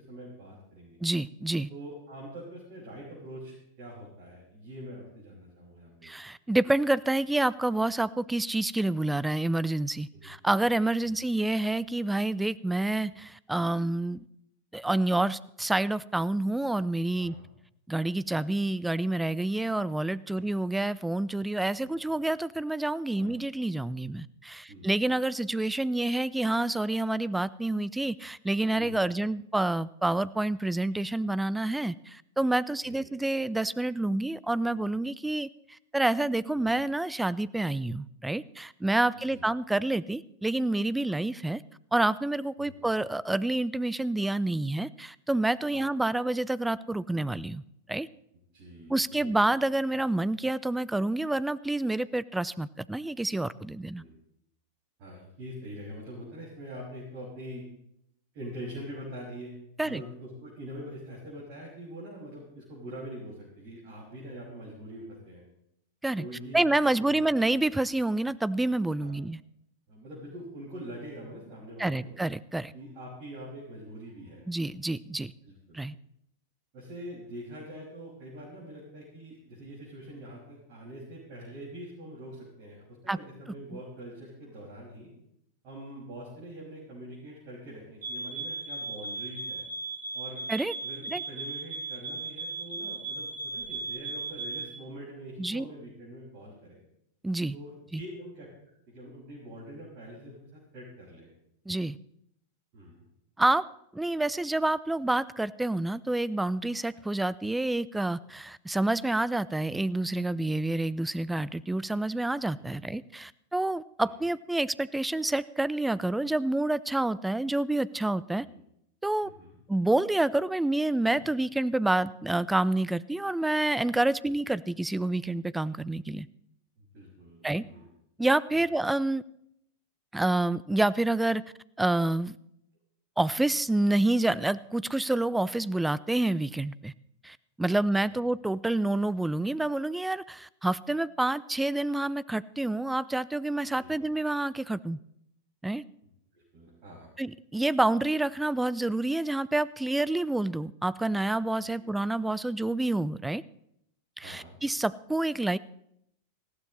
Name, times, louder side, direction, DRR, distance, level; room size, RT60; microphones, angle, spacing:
voice 1, 0.1-1.0 1.7-6.2 10.1-10.3 11.0-11.1 17.1-17.5 20.3-20.4 23.1-23.3 24.7-24.9 28.7-29.1 32.8-33.1 36.5-36.8 39.3-39.5 42.6-42.9 45.7-46.0 48.5-49.3 53.9-54.1 55.0-57.6 58.3-59.5 59.8-65.4 66.1-66.7 67.0-67.6 69.0-69.2 69.9-72.1 72.7-74.5 75.4-75.8 76.7-85.1 85.6-89.7 90.1-90.4 90.8-96.8 97.5-98.5 98.9-101.3 102.7-103.1 106.8-106.9 112.7-113.0 118.4-118.6 119.2-119.5 126.8-127.9 128.5-128.6 137.9-138.2 143.8-144.1 146.3-147.1 151.7-151.8 154.2-154.6, equal, 45° right, -6 dB, 6.1 m, -44 dB
voice 2, 1.0-1.7 6.0-14.3 14.7-17.4 17.9-35.5 35.9-41.6 41.9-47.6 47.9-48.1 48.9-54.0 59.8-60.0 66.0-66.3 66.5-69.4 71.8-72.7 74.5-75.3 75.7-75.9 83.1-83.2 83.7-83.8 90.5-90.7 91.1-91.2 95.4-95.6 97.2-97.6 97.9-98.0 101.7-102.0 103.4-103.6 103.9-118.5 119.0-119.3 119.7-126.3 127.4-127.7 128.2-129.2 130.1-131.4 131.8-132.4 133.2-136.9 137.2-145.0 145.6-145.8 147.2-153.4 154.2-155.6, right 2 dB, 5° right, 19 dB, 0.4 m, -28 dB
sound 1, 88.0-94.8, right 4 dB, 65° right, 1.7 m, -37 dB
19.5 x 15.0 x 3.2 m, 0.74 s
figure-of-eight pair, 90°, 0 cm